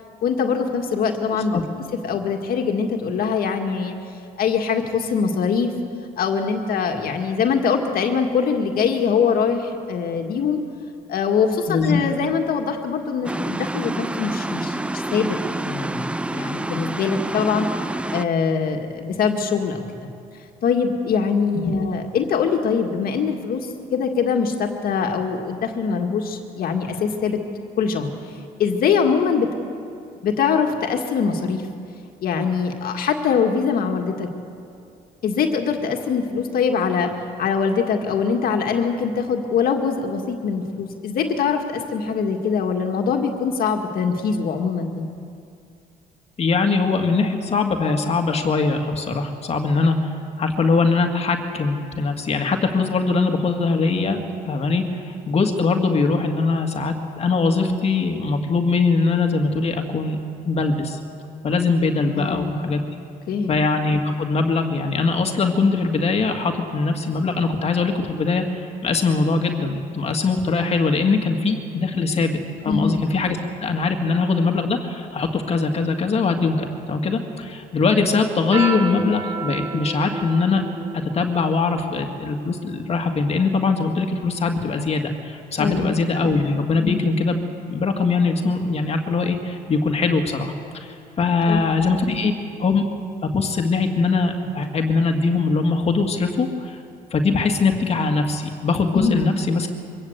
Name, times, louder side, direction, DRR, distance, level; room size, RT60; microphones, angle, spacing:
voice 1, 0.2-1.6 2.0-4.0 4.4-5.7 6.2-10.6 11.1-15.4 15.6-16.0 16.3-17.7 18.1-19.8 20.6-27.4 27.8-28.1 28.6-29.5 30.2-31.6 32.2-34.3 35.2-37.1 37.4-45.1 62.1-62.7 63.3-63.6 72.7-73.1 85.6-86.0 86.8-87.0 91.5-91.6 92.1-92.2 98.9-99.3, left 6 dB, 60° left, 3 dB, 2.0 m, -23 dB
voice 2, 11.7-12.0 46.4-54.2 54.4-61.0 61.4-62.8 63.5-80.6 81.1-87.4 87.7-92.3 92.6-92.8 93.2-96.8 97.1-99.7, left 4 dB, 40° left, 4 dB, 2.0 m, -22 dB
sound 1, 13.2-18.2, right 2 dB, 5° right, 0.5 m, -28 dB
sound 2, 78.4-83.1, right 3 dB, 30° right, 2.2 m, -31 dB
23.5 x 17.5 x 8.1 m, 2.5 s
cardioid pair, 110°, 17 cm